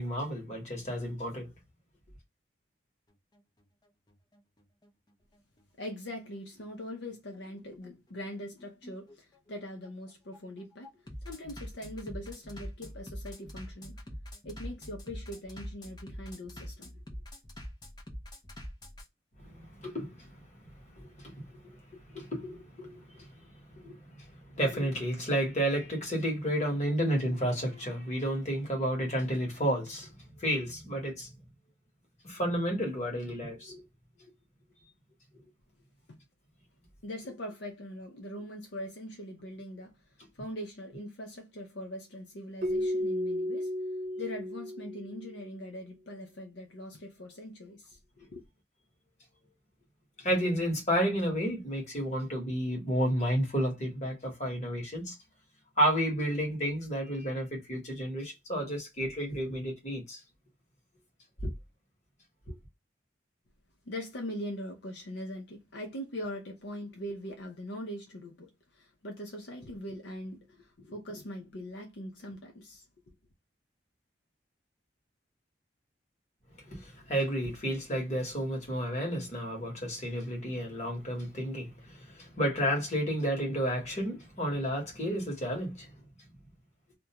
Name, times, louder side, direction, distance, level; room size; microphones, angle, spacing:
voice 1, 0.0-1.5 19.4-20.3 20.9-21.4 21.6-23.3 23.7-24.2 24.5-30.1 30.4-31.3 32.2-33.8 50.2-55.2 55.8-60.2 61.4-61.5 76.7-85.9, equal, 40° left, 1.0 m, -31 dB
Bass drum, 3.1-19.1, equal, 20° left, 0.5 m, -45 dB
voice 2, 5.8-14.0 14.4-16.9 36.1-36.2 37.0-40.0 40.3-43.7 44.2-48.0 48.3-48.4 63.9-73.1, equal, 75° left, 0.6 m, -42 dB
Keyboard (musical), 42.6-45.4, left 1 dB, 55° right, 0.7 m, -33 dB
2.4 x 2.2 x 2.7 m
head